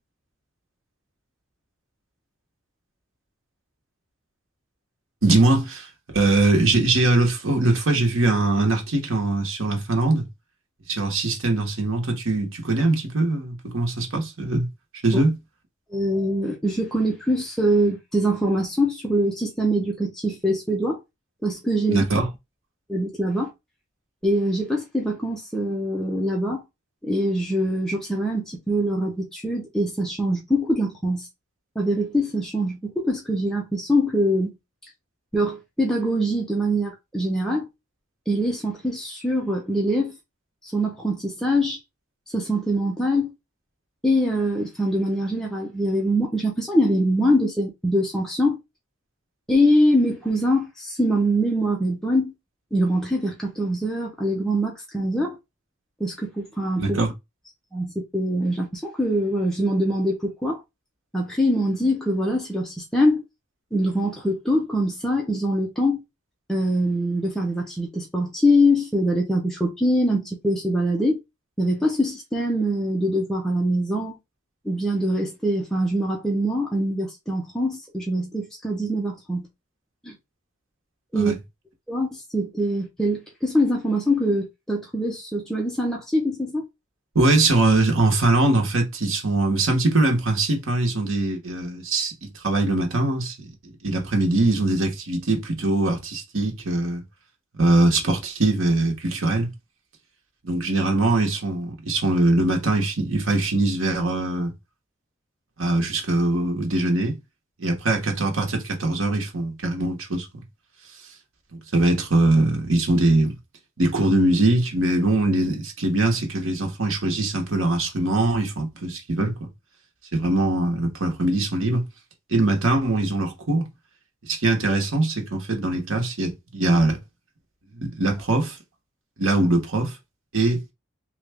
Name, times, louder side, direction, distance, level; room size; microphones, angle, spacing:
voice 1, 5.2-5.9 6.1-10.2 10.9-14.7 15.0-15.4 21.9-22.3 56.8-57.1 81.1-81.4 87.1-92.1 92.4-93.5 93.8-97.0 97.5-99.5 100.4-104.5 105.6-107.2 107.6-110.3 111.7-113.4 113.8-119.5 120.1-121.8 122.3-123.7 124.2-127.0 127.7-128.6 129.2-129.9 130.3-130.6, right 2 dB, 70° right, 1.1 m, -22 dB
voice 2, 15.9-21.0 21.4-22.0 22.9-23.5 24.2-26.6 27.0-31.3 31.8-34.5 35.3-37.7 38.3-40.1 40.6-41.8 42.3-43.3 44.0-48.6 49.5-52.3 52.7-55.4 56.0-57.0 57.7-60.6 61.1-63.2 63.7-66.0 66.5-71.2 71.6-74.2 74.6-79.5 80.0-80.1 81.1-81.3 81.9-86.7, equal, ahead, 0.6 m, -23 dB
3.2 x 2.5 x 3.4 m
head